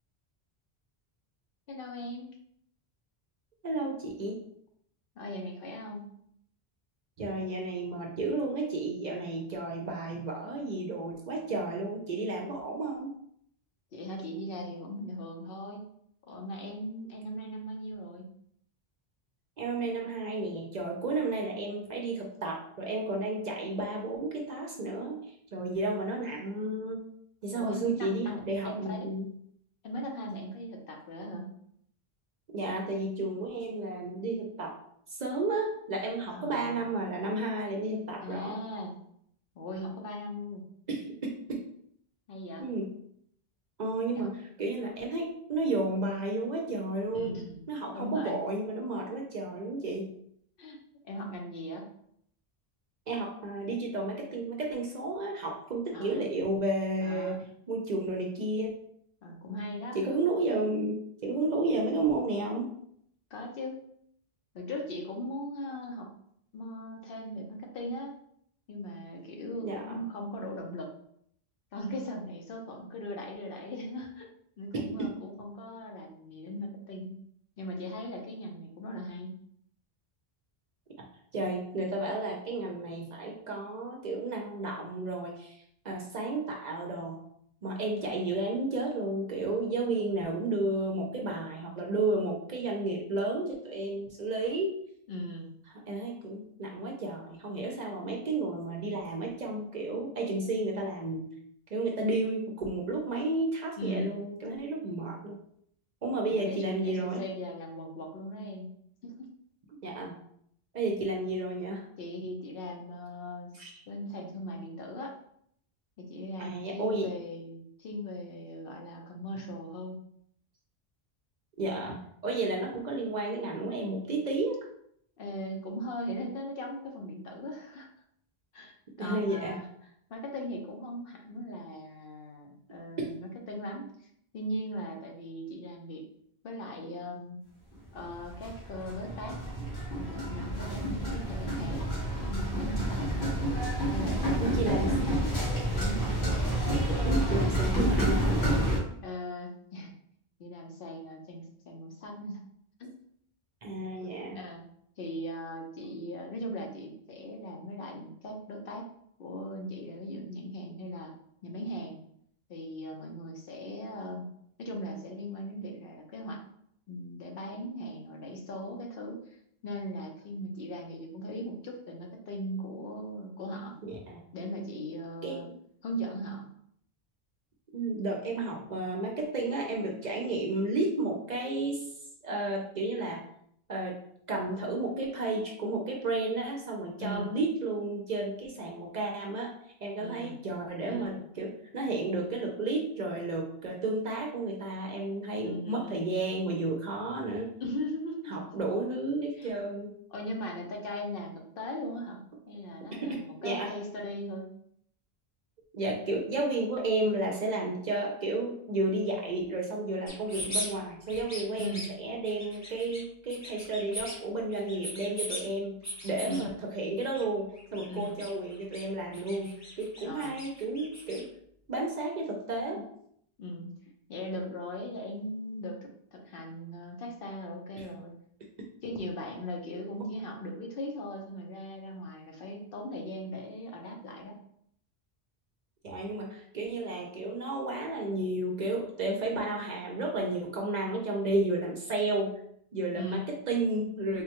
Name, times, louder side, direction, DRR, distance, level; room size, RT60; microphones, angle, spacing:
voice 1, 1.7-2.3 5.2-6.2 13.9-15.9 16.3-18.3 27.5-28.1 28.6-29.0 29.8-31.5 36.3-36.8 38.2-39.0 39.6-40.6 42.3-42.6 44.2-44.4 47.1-47.6 47.9-48.4 50.6-50.8 51.0-51.9 55.9-56.2 57.0-57.4 59.2-60.0 63.3-63.8 64.5-66.1 66.5-68.1 68.7-70.9 71.7-74.3 74.6-77.1 77.6-79.4 95.1-95.5 103.8-104.1 106.3-108.7 109.0-109.3 112.0-113.5 113.9-115.1 116.0-120.0 125.2-127.9 128.5-129.7 130.1-134.1 134.3-136.1 136.4-137.4 137.9-139.4 140.0-143.3 143.9-145.4 145.8-146.1 149.0-149.9 150.4-152.4 152.8-152.9 154.3-154.6 155.0-158.9 159.2-161.1 161.4-162.0 162.5-164.3 164.6-166.4 166.9-169.4 169.6-173.7 174.3-175.5 175.8-176.5 187.0-187.3 190.0-190.4 190.8-191.2 195.4-196.0 197.6-198.4 199.4-199.5 200.1-204.5 211.6-211.9 216.2-216.5 217.9-218.1 220.0-220.3 223.4-223.7 224.1-228.1 228.8-234.4 242.9-243.2, equal, 70° left, 2 dB, 0.8 m, -39 dB
voice 2, 3.6-4.4 7.2-13.1 19.6-25.2 25.5-27.1 27.4-29.3 32.5-34.7 35.1-38.5 40.9-41.6 42.6-42.9 43.8-47.4 47.7-50.1 53.1-57.4 57.7-58.7 59.9-62.7 69.6-70.0 74.7-75.1 81.3-85.6 85.8-87.2 87.6-94.8 95.9-101.3 101.7-105.4 106.0-107.2 109.8-110.2 110.7-111.9 113.5-113.7 116.4-117.1 121.6-124.7 129.0-129.6 133.0-133.1 144.4-145.0 147.0-148.4 153.6-154.4 173.8-174.2 175.2-175.5 177.7-181.9 182.2-183.2 183.7-184.0 184.3-189.5 189.8-197.5 198.3-199.9 203.0-203.7 205.7-221.2 221.7-222.8 227.8-227.9 235.8-242.4 242.7-244.2, right 2 dB, 55° right, 0 dB, 0.5 m, -32 dB
sound 1, 137.7-138.0 138.3-148.8, right 1 dB, 90° left, 1.3 m, -29 dB
sound 2, 210.1-210.7 211.1-211.9 212.2-213.0 213.3-214.2 214.5-215.4 215.8-216.4 217.0-217.2 217.5-218.8 219.1-221.2, equal, 20° left, 0.6 m, -39 dB
3.6 x 2.2 x 2.8 m, 0.68 s
omnidirectional pair, 1.0 m